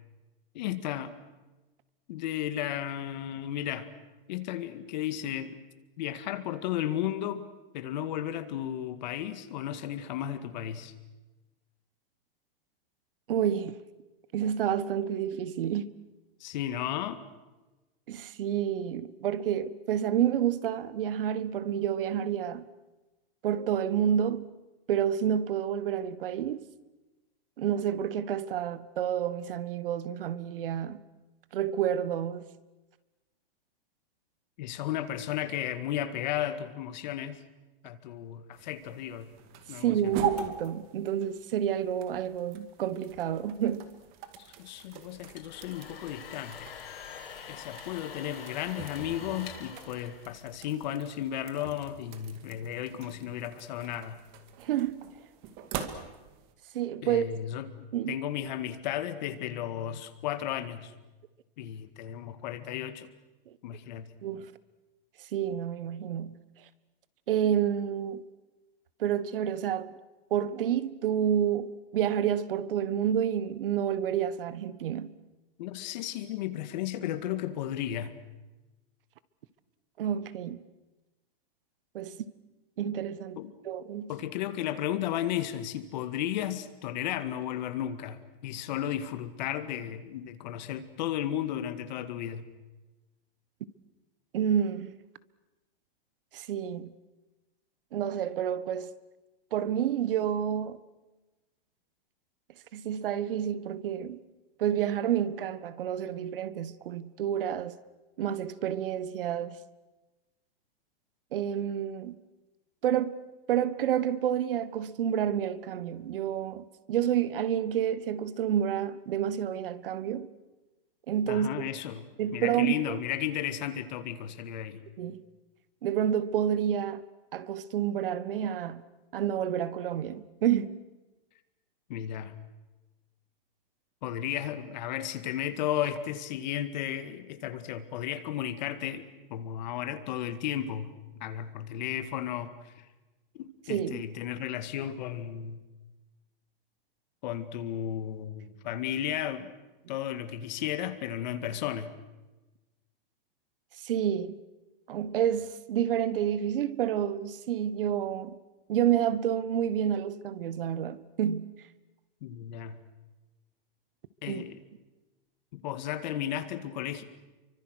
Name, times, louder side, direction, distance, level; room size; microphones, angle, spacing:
voice 1, 0.5-1.1 2.1-3.9 4.3-5.6 6.0-7.4 7.7-10.9 16.4-17.2 34.6-37.4 37.8-39.3 39.7-40.1 44.4-46.7 47.5-54.2 57.0-60.9 61.6-63.1 63.6-64.1 75.6-78.1 83.4-83.5 84.1-92.5 121.3-124.9 131.9-132.3 134.0-142.7 143.3-145.6 147.2-149.5 149.9-151.9 162.2-162.8 164.2-164.6 165.5-167.0, left 11 dB, 50° left, 2.1 m, -34 dB
voice 2, 13.3-13.8 14.3-15.9 18.1-22.7 23.4-24.5 24.9-26.6 27.6-31.0 31.5-32.4 39.7-43.8 54.6-55.0 56.7-57.2 57.9-58.2 64.2-64.5 65.3-66.3 67.3-68.2 69.0-69.9 70.3-75.1 80.0-80.6 81.9-82.2 82.8-83.4 83.6-84.1 94.3-95.0 96.3-96.9 97.9-98.9 99.5-100.8 102.7-104.2 104.6-107.8 108.2-109.6 111.3-112.2 112.8-113.2 113.5-120.3 121.1-121.5 122.2-123.0 125.0-125.2 125.8-127.0 127.3-128.8 129.1-130.8 143.7-144.0 153.8-154.4 154.9-158.4 158.7-161.5 164.3-164.4, right 9 dB, 65° right, 1.5 m, -29 dB
sound 1, 38.5-56.5, right 8 dB, 30° right, 2.2 m, -42 dB
sound 2, 45.1-50.9, left 7 dB, 85° left, 5.1 m, -45 dB
29.5 x 24.5 x 6.5 m
supercardioid pair, 165°, 30 cm